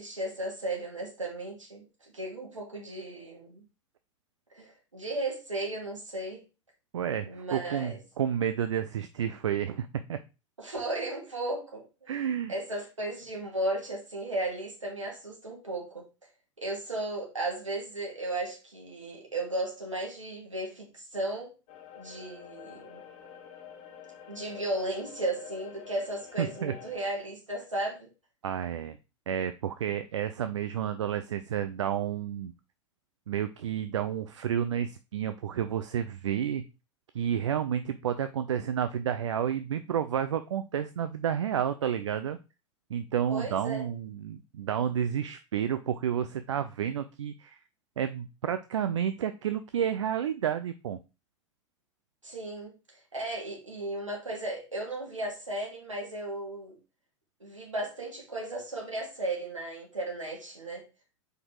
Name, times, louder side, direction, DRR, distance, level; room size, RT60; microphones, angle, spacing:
voice 1, 0.0-3.6 4.5-6.4 7.2-8.0 10.6-12.2 12.5-16.0 16.6-21.5 22.0-23.0 24.3-28.1 43.3-43.8 52.2-52.7 53.1-56.8 57.4-60.8, right 1 dB, 90° right, -2 dB, 2.6 m, -35 dB
voice 2, 6.9-10.2 12.1-12.5 26.4-26.7 28.4-29.0 29.3-32.5 33.3-36.6 37.1-42.4 42.9-47.6 48.0-51.0, right 9 dB, 75° right, 10 dB, 0.5 m, -30 dB
sound 1, 21.7-27.0, left 8 dB, 50° left, 1.3 m, -47 dB
4.7 x 4.4 x 4.7 m, 0.29 s
figure-of-eight pair, 90°, 16 cm